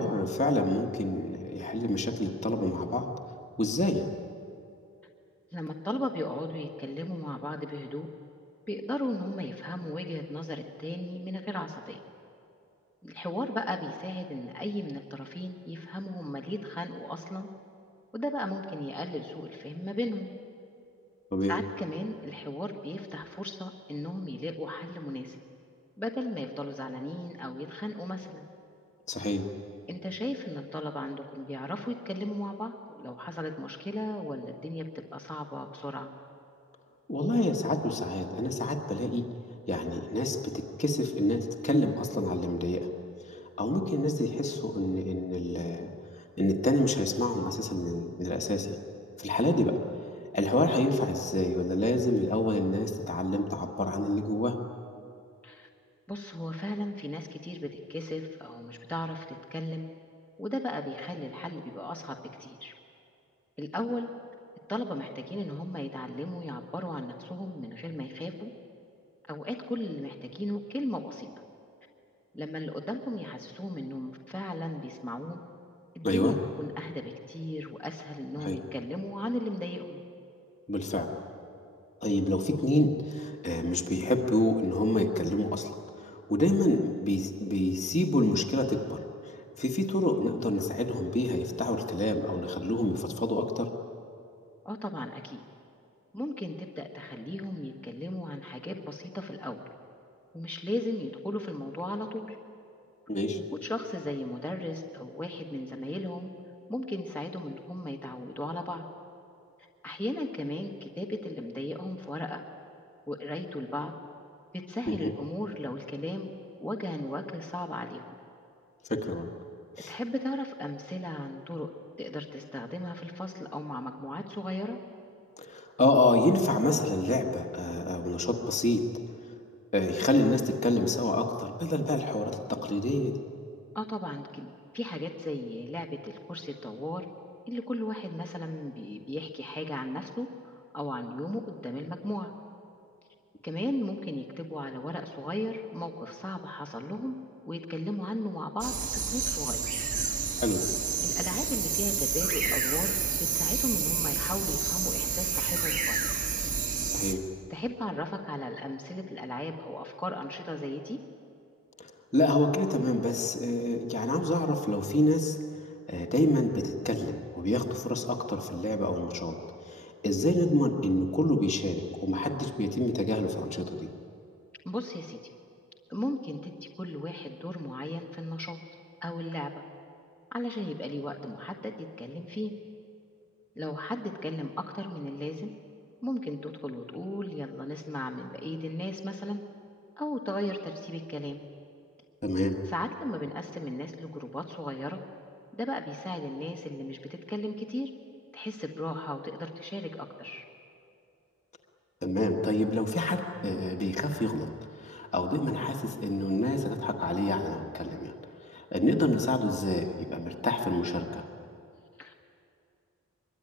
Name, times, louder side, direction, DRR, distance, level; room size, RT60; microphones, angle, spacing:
voice 1, 0.0-3.1 3.6-4.1 21.3-21.5 29.1-29.5 37.1-39.3 39.7-42.9 43.2-45.9 46.4-48.8 49.2-49.8 50.3-54.6 76.0-76.3 78.4-78.6 80.7-81.1 82.0-85.7 86.0-93.7 103.1-103.4 114.9-115.1 118.9-119.3 119.8-119.9 125.4-128.8 129.7-133.2 150.3-150.6 156.8-157.2 161.8-165.4 165.9-169.4 169.6-173.9 192.2-192.6 202.0-208.1 208.4-211.2, left 1 dB, 30° left, 3 dB, 1.5 m, -28 dB
voice 2, 5.5-8.1 8.7-12.0 13.0-17.5 18.1-20.3 21.5-25.4 26.0-28.4 29.9-36.1 55.4-55.7 56.1-59.8 60.4-62.7 63.6-64.1 64.7-68.5 69.3-71.3 72.3-75.4 75.9-80.0 94.6-95.4 96.1-99.6 100.3-102.3 103.4-106.3 106.7-108.8 109.8-112.4 113.1-113.9 114.5-116.3 116.6-118.0 119.9-121.7 122.0-124.8 133.7-137.1 137.5-142.3 143.4-147.1 147.5-149.9 151.0-152.9 153.3-156.2 157.1-157.2 157.5-161.0 174.6-175.2 175.9-176.5 176.8-178.6 179.0-179.5 180.3-182.5 183.5-185.5 186.0-189.4 190.0-191.4 192.7-195.0 195.5-197.9 198.3-200.4 212.0-212.1, left 1 dB, 5° left, 0 dB, 1.4 m, -36 dB
Birds and bugs at night, 148.6-157.1, right 6 dB, 35° right, 1.5 m, -30 dB
24.5 x 22.0 x 9.9 m, 2.6 s
head